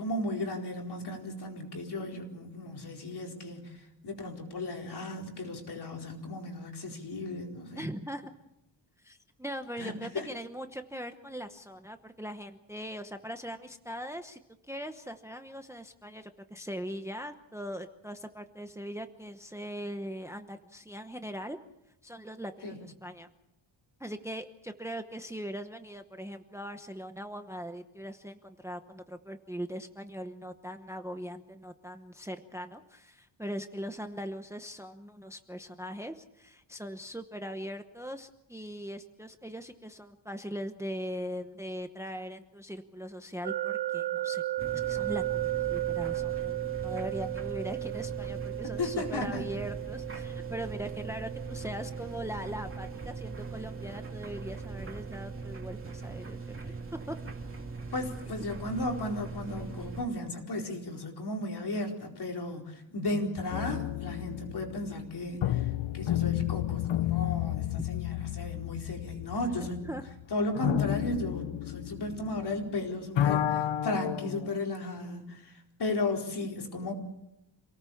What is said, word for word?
como muy grande, eran más grandes también que yo, y yo no, no sé si es que de pronto por la edad, que los pelados sean como menos accesibles, no sé. No, pero yo creo que tiene mucho que ver con la zona, porque la gente, o sea, para hacer amistades, si tú quieres hacer amigos en España, yo creo que Sevilla, todo- toda esta parte de Sevilla que es eh, Andalucía en general, son los latinos de Sí, España. Así que yo creo que si hubieras venido, por ejemplo, a Barcelona o a Madrid, te hubieras encontrado con otro perfil de español no tan agobiante, no tan cercano. Pero es que los andaluces son unos personajes, son súper abiertos y estos, ellos sí que son fáciles de, de traer en tu círculo social porque, no sé, es que son latinos, literal, son, no deberían de vivir aquí en España porque son súper abiertos. Pero mira qué raro que tú seas como la, la apática siendo colombiana, tú deberías haberles dado tus vueltas a ellos, yo creo. pues, pues yo cuando, cuando, cuando cojo confianza, pues sí, yo soy como muy abierta, pero de entrada la gente puede pensar que, que yo soy el coco, es como esta señora se ve muy seria, y no, yo soy todo lo contrario, yo soy súper tomadora del pelo, súper tranqui, súper relajada, pero sí, es como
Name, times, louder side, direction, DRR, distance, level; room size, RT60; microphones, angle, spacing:
voice 1, 0.0-7.9 9.8-10.3 22.6-22.8 48.8-49.4 56.6-56.7 57.9-69.8 70.3-75.5 75.8-76.9, left 2 dB, 55° left, 1 dB, 4.4 m, -35 dB
voice 2, 7.8-8.3 9.0-21.6 22.0-23.3 24.0-44.4 44.7-57.2 69.8-70.0, equal, 5° right, 7 dB, 0.9 m, -40 dB
sound 1, 43.4-56.3, right 16 dB, 50° right, 1.0 m, -36 dB
sound 2, 44.6-60.0, right 3 dB, 25° right, 2.8 m, -41 dB
sound 3, 63.5-72.8 73.0-74.5, left 12 dB, 80° left, 0.9 m, -32 dB
27.0 x 18.5 x 7.1 m, 0.87 s
wide cardioid pair, 165°, 46 cm